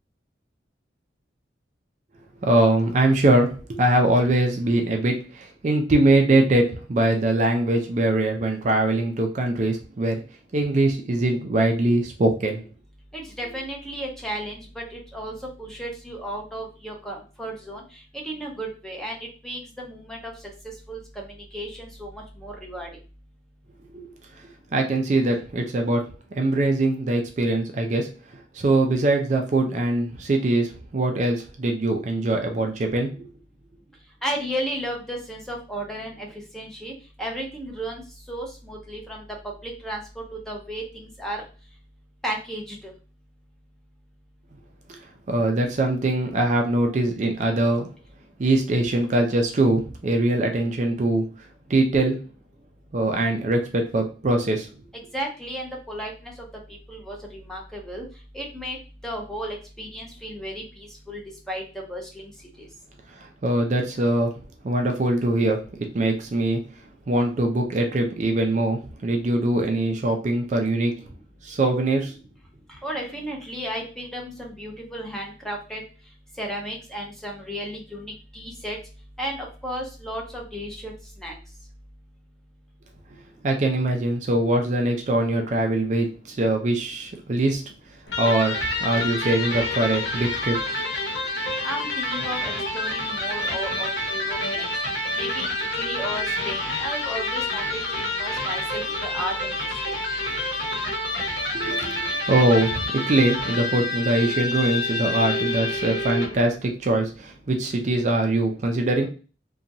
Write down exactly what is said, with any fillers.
Um, I'm sure I have always been a bit intimidated by the language barrier when traveling to countries where English isn't widely spoken. It's definitely a challenge, but it also pushes you out of your comfort zone, it in a good way, and it makes the moment of successful communication so much more rewarding. I can see that it's about embracing the experience, I guess. So, besides the food and cities, what else did you enjoy about Japan? I really love the sense of order and efficiency. Everything runs so smoothly from the public transport to the way things are packaged. Uh, that's something I have noticed in other East Asian cultures too, a real attention to detail uh, and respect for process. Exactly, and the politeness of the people was remarkable. It made the whole experience feel very peaceful despite the bustling cities. Uh, that's uh, wonderful to hear. It makes me want to book a trip even more. Did you do any shopping for unique souvenirs? Oh, definitely. I picked up some beautiful handcrafted ceramics and some really unique tea sets, and of course, lots of delicious snacks. I can imagine. So, what's the next on your travel wish, uh, wish list, or are you saving up for a big trip? I'm thinking of exploring more o- of Europe next, maybe in Italy or Spain. I've always wanted to immerse myself in the art and history. Oh, Italy, the food, the Asian ruins, the art. That's a fantastic choice. Which cities are you considering?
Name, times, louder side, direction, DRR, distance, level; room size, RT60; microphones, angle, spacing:
voice 1, 2.4-10.2 10.5-12.6 23.9-24.0 24.7-26.0 26.3-28.1 28.5-33.3 45.3-47.9 48.4-51.2 51.7-52.2 52.9-54.7 63.1-64.3 64.6-65.6 65.9-66.6 67.1-70.9 71.4-72.1 83.4-87.6 88.2-90.6 101.5-109.1, right 2 dB, 40° right, 3 dB, 0.4 m, -22 dB
voice 2, 13.1-15.3 15.6-17.8 18.2-19.2 19.4-20.3 20.9-21.2 21.5-22.1 22.4-22.9 34.2-36.3 36.5-36.9 37.2-38.0 38.3-39.2 39.6-40.0 40.5-41.4 42.2-42.9 55.1-56.3 56.9-58.0 58.3-58.8 59.0-61.2 61.5-61.6 61.9-62.3 62.6-62.7 72.8-75.8 76.4-78.8 79.2-80.9 81.2-81.3 91.6-94.7 95.2-99.3 99.9-100.0, right 1 dB, 5° left, -1 dB, 0.6 m, -33 dB
Electric guitar, 88.1-106.4, left 1 dB, 80° left, 0.9 m, -28 dB
2.8 x 2.3 x 2.6 m, 0.35 s
head